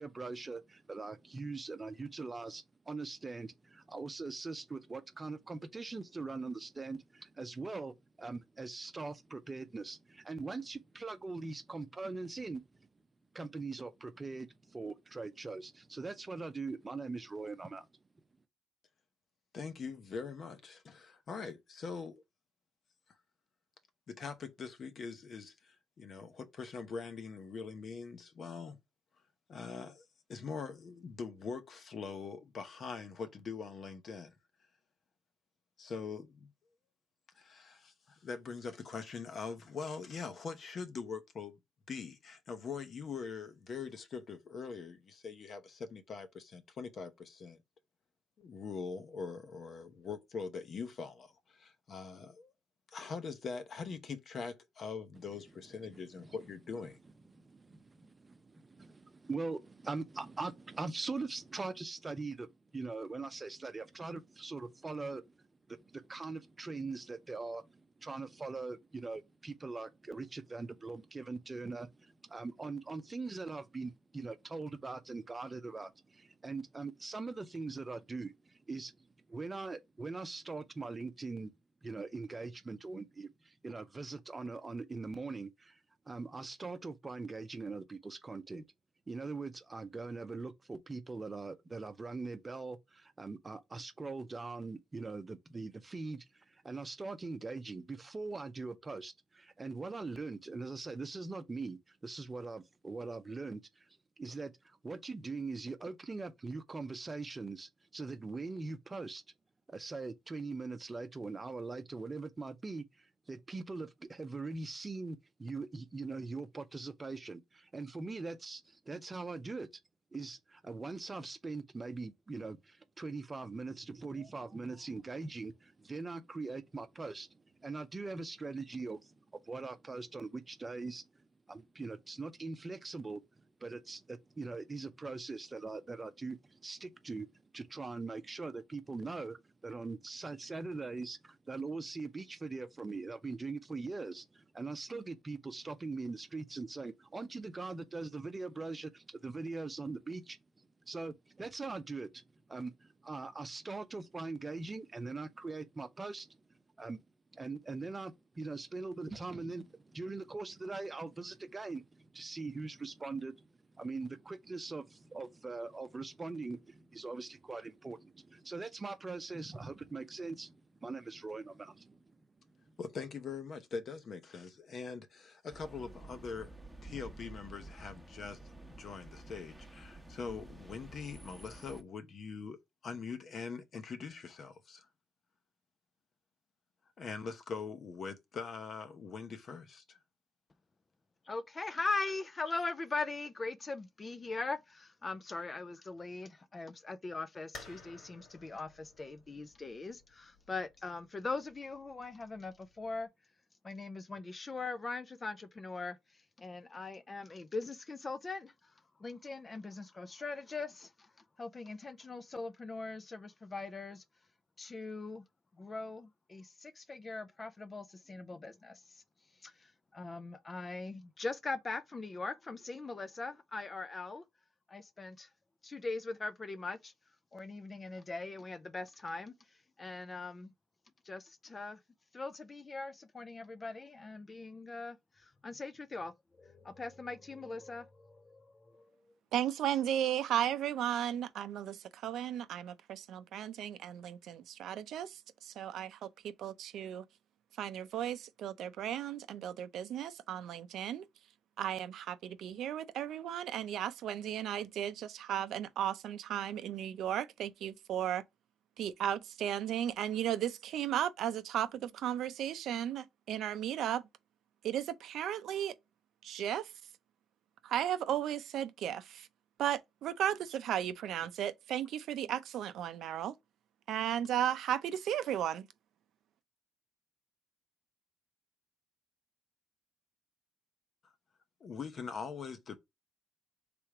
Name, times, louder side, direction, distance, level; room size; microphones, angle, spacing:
voice 1, 0.0-12.6 13.3-17.9 55.8-56.4 57.3-65.4 65.7-78.9 79.3-81.5 81.8-85.8 86.1-88.6 89.1-96.2 96.6-103.9 104.2-109.2 109.7-119.7 120.1-137.3 137.5-152.2 152.5-156.4 156.8-157.0 157.3-163.5 163.8-172.0 172.7-172.8, right 3 dB, 25° right, 0.7 m, -42 dB
voice 2, 19.5-22.2 24.1-28.8 29.5-34.3 35.8-36.5 37.4-41.5 41.9-47.6 48.4-52.5 52.9-57.0 172.8-176.5 176.8-178.4 178.7-182.6 182.8-184.9 187.0-190.0 281.6-282.8, left 5 dB, 55° left, 0.8 m, -43 dB
sound 1, 175.5-181.8, right 2 dB, 5° right, 1.0 m, -51 dB
voice 3, 191.3-203.1 203.6-206.0 206.4-208.5 209.0-210.9 211.4-214.0 214.6-215.2 215.6-218.8 219.4-219.5 219.9-224.2 224.7-225.3 225.6-226.9 227.3-229.3 229.8-230.5 231.1-231.8 232.1-238.9, left 3 dB, 30° left, 0.5 m, -41 dB
sound 2, 197.5-203.0, left 3 dB, 80° left, 2.1 m, -56 dB
voice 4, 239.3-247.0 247.6-251.1 251.6-258.2 258.8-264.0 264.6-265.7 266.2-266.7 267.6-269.3 269.6-273.3 273.9-275.7, right 10 dB, 75° right, 0.5 m, -35 dB
3.4 x 3.0 x 4.8 m
cardioid pair, 90°, 0 cm